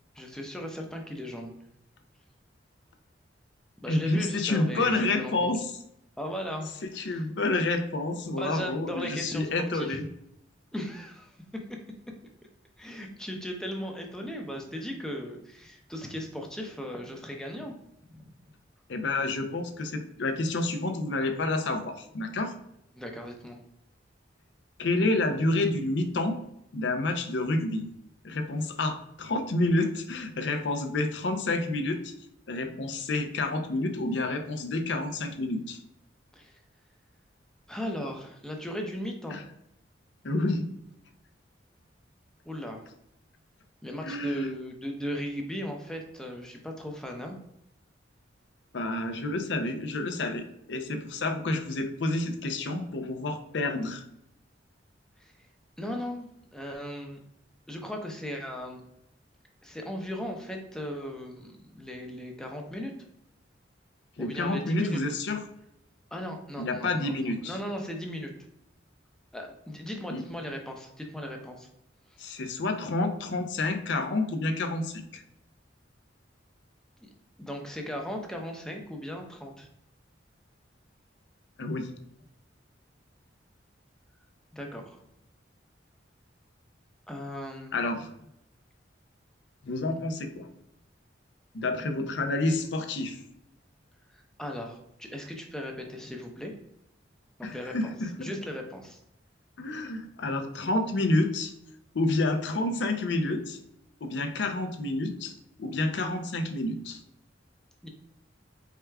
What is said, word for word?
Je suis sûr et certain qu'il est jaune. Bah, je l'ai vu, c'est C'est sûr, une mais bonne je l'ai vu en plus. réponse. Ah voilà. C'est une bonne réponse. Bah, Bravo. j'adore les Je questions suis sportives. étonné. Tu, tu es tellement étonné. Bah, je t'ai dit que tout ce qui est sportif, euh, je serai gagnant. Eh ben, je pense que c'est la question suivante, vous n'allez pas la savoir. D'accord? D'accord, dites-moi. Quelle est la durée d'une mi-temps d'un match de rugby? Réponse A, trente minutes. Réponse B, trente-cinq minutes. Réponse C, quarante minutes. Ou bien réponse D, quarante-cinq minutes. Alors, la durée d'une mi-temps. Oui. Oula. Les matchs de, de, de rugby, en fait, euh, je suis pas trop fan, hein. Bah, je le savais, je le savais. Et c'est pour ça pourquoi je vous ai posé cette question, pour pouvoir perdre. Non, non. euh, je crois que c'est euh, c'est environ, en fait, euh, les, les quarante minutes. Ou Les bien les quarante dix minutes, vous êtes minutes. sûr? Ah non, Il non, n'y a pas non, dix non. Non, minutes. non, non, c'est dix minutes. Euh, d- dites-moi, dites-moi les réponses. Dites-moi les réponses. C'est soit trente, trente-cinq, quarante ou bien quarante-cinq. Donc c'est quarante, quarante-cinq ou bien trente. Oui. D'accord. Euh, Alors, vous en pensez quoi? D'après votre analyse sportive. alors, tu- est-ce que tu peux répéter, s'il vous plaît? Donc les réponses. Juste les réponses. Alors, trente minutes, ou bien trente-cinq minutes, ou bien quarante minutes, ou bien quarante-cinq minutes.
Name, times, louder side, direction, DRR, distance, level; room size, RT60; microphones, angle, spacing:
voice 1, 0.2-1.5 3.8-5.3 6.2-7.2 8.3-10.0 10.7-11.8 12.8-17.7 18.1-18.3 23.0-23.6 36.3-36.5 37.7-39.4 42.5-42.8 43.8-47.4 55.2-55.3 55.8-57.2 57.7-58.8 59.6-62.9 64.2-65.0 66.1-67.1 67.4-68.3 69.3-71.7 77.0-77.1 77.4-79.7 84.5-85.0 87.1-87.9 94.4-96.5 97.4-97.9 98.2-99.0 107.8-107.9, equal, 5° left, 2 dB, 0.6 m, -37 dB
voice 2, 3.9-5.7 6.8-10.0 18.9-22.5 24.8-26.4 26.7-27.9 28.2-32.1 32.5-35.8 39.3-39.4 40.2-40.7 44.0-44.5 48.7-54.0 64.2-65.4 66.6-67.6 70.1-70.2 72.2-75.2 81.6-81.9 87.7-88.1 89.6-90.5 91.5-93.2 97.4-98.3 99.6-101.5 101.9-103.6 104.0-107.0, left 2 dB, 65° left, 6 dB, 0.5 m, -29 dB
4.6 x 3.4 x 2.2 m, 0.78 s
head